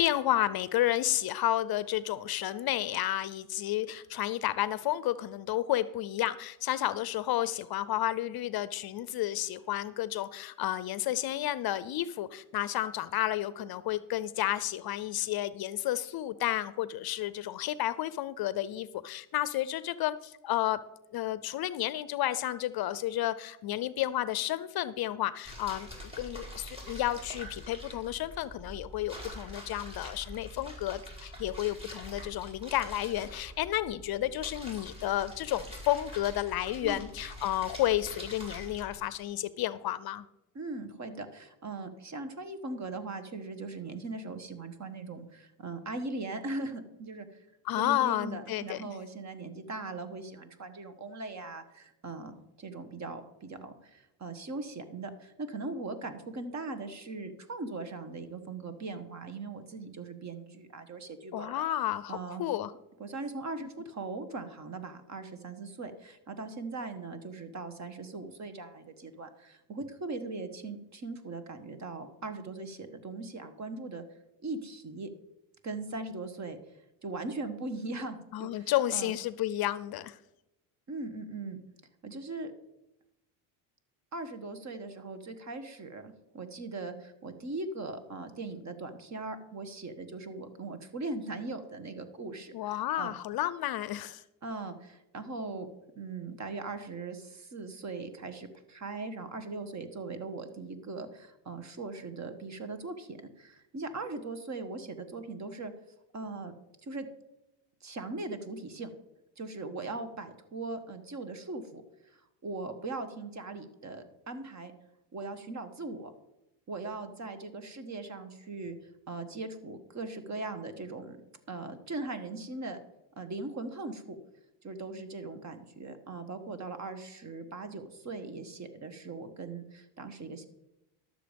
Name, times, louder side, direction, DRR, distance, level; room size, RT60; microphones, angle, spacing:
voice 1, 0.0-20.8 21.1-40.3 47.7-48.8 61.3-62.7 63.6-63.7 78.3-80.2 92.5-94.2, left 13 dB, 50° left, 16 dB, 0.6 m, -31 dB
sound 1, 25.4-39.0, equal, 10° right, 3.9 m, -45 dB
voice 2, 40.5-47.5 47.7-61.6 62.1-62.4 63.0-74.0 74.4-75.1 75.6-76.6 77.0-79.1 80.9-81.6 82.0-82.5 84.1-93.1 94.4-95.7 95.9-105.7 106.1-106.5 106.8-107.1 107.8-108.9 109.4-114.7 115.1-116.1 116.7-118.8 119.1-121.2 121.5-122.8 123.2-124.2 124.6-130.5, right 3 dB, 35° right, 10 dB, 1.5 m, -40 dB
12.5 x 7.0 x 5.2 m, 0.89 s
supercardioid pair, 95°, 48 cm